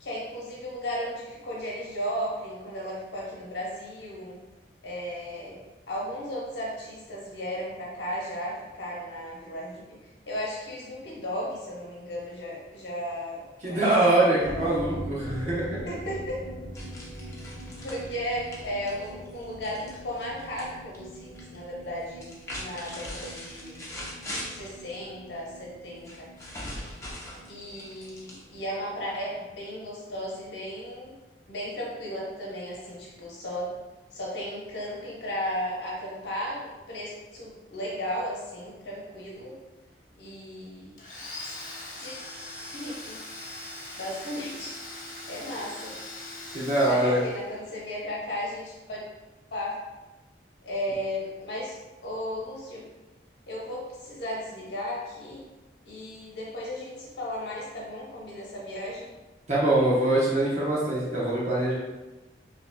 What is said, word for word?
que é inclusive o lugar onde ficou Janis Joplin quando ela ficou aqui no Brasil. É, alguns outros artistas vieram pra cá já, ficaram na Vila Hippie. Eu acho que o Snoop Dogg, se eu não me engano, já... já... Que da hora, que maluco! Porque é um, um lugar que ficou marcado pelos hits, na verdade, na década de sessenta, setenta. E, e é uma praia bem gostosa e bem, bem tranquila também, assim, tipo, só, só tem camping pra acampar, preço legal, assim, tranquilo e rico, basicamente. É massa. Que da hora. Quando você vier pra cá, a gente pode pá. É, mas, ô Lúcio, eu vou precisar desligar aqui e depois a gente se fala mais, tá bom? Combina essa viagem. Tá bom, eu vou te dando informações, então vou me planejar.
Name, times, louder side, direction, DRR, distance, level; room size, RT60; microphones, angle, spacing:
voice 1, 0.0-4.4 4.8-5.6 5.9-9.8 10.3-15.0 15.9-16.4 17.8-23.8 24.5-26.3 27.5-31.2 31.5-33.7 34.1-39.6 40.1-41.0 41.4-41.6 42.0-42.1 42.7-43.2 44.0-45.9 46.8-49.0 49.5-49.8 50.6-52.9 53.5-55.5 55.9-59.1, equal, 75° left, -4 dB, 0.9 m, -35 dB
voice 2, 13.6-15.9 46.5-47.2 59.5-61.7, right 1 dB, 40° right, -7 dB, 0.9 m, -23 dB
sound 1, 14.4-29.8 30.0-30.1 30.5-30.6, equal, 55° right, 1.2 m, -43 dB
sound 2, 16.7-20.7 20.9-21.6 22.1-24.8 26.0-28.7, left 1 dB, 15° left, 0.7 m, -40 dB
Domestic sounds home sounds, 41.0-47.8, left 2 dB, 45° left, 1.0 m, -41 dB
5.7 x 2.9 x 2.2 m, 1.1 s
head